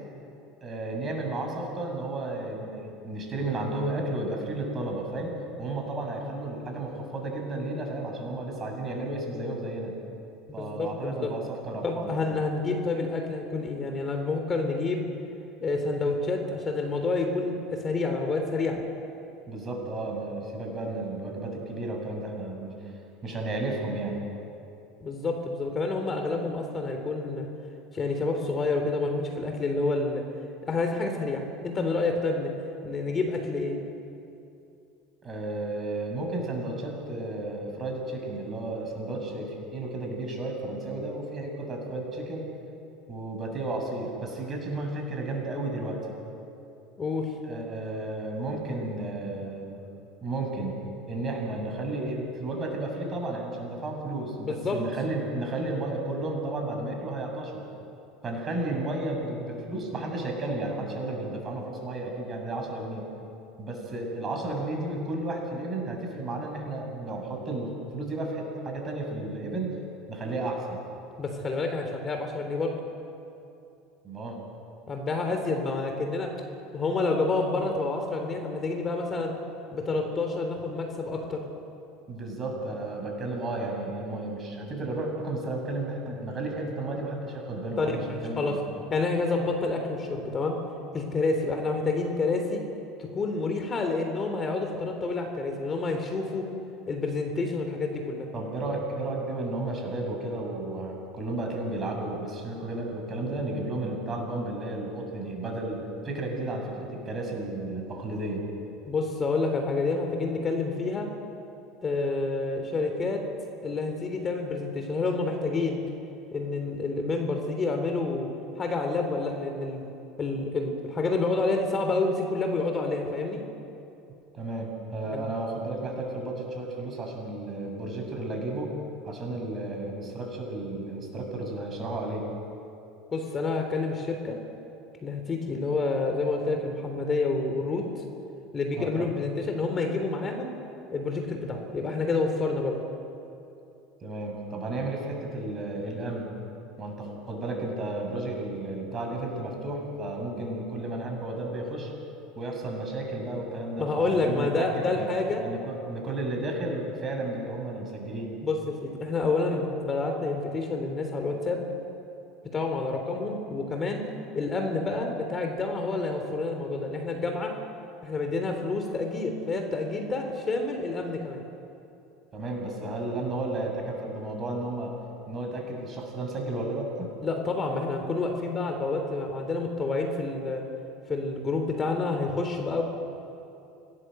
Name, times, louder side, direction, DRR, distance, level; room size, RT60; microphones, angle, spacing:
voice 1, 0.6-5.3 5.6-9.9 10.5-12.1 19.5-22.8 23.2-24.2 35.2-42.5 43.1-46.0 47.4-49.8 50.2-50.8 51.1-57.6 58.2-63.0 63.6-69.8 70.1-70.8 74.0-74.4 82.1-88.6 98.3-108.5 124.3-128.7 129.0-132.2 138.8-139.1 144.0-146.3 146.8-151.9 152.4-155.1 155.4-158.3 172.3-174.9 175.3-177.1, right 2 dB, 30° right, 1 dB, 7.5 m, -33 dB
voice 2, 10.6-11.3 11.8-15.1 15.6-18.8 25.0-27.5 27.9-30.2 30.7-32.5 32.8-33.8 47.0-47.3 54.4-54.8 71.2-72.8 74.9-76.3 76.7-79.3 79.7-81.4 87.8-88.5 88.9-90.6 90.9-92.6 93.0-96.4 96.9-98.3 108.9-111.1 111.8-113.2 113.6-115.8 116.3-118.3 118.6-119.9 120.2-123.4 125.1-125.2 133.1-134.4 135.0-137.8 138.5-140.5 140.9-142.8 153.8-155.4 158.4-161.6 162.5-164.0 164.3-167.5 168.0-171.4 177.2-180.6 181.1-182.8, left 3 dB, 25° left, 4 dB, 3.5 m, -28 dB
26.5 x 18.5 x 7.9 m, 2.7 s
figure-of-eight pair, 70°, 0 cm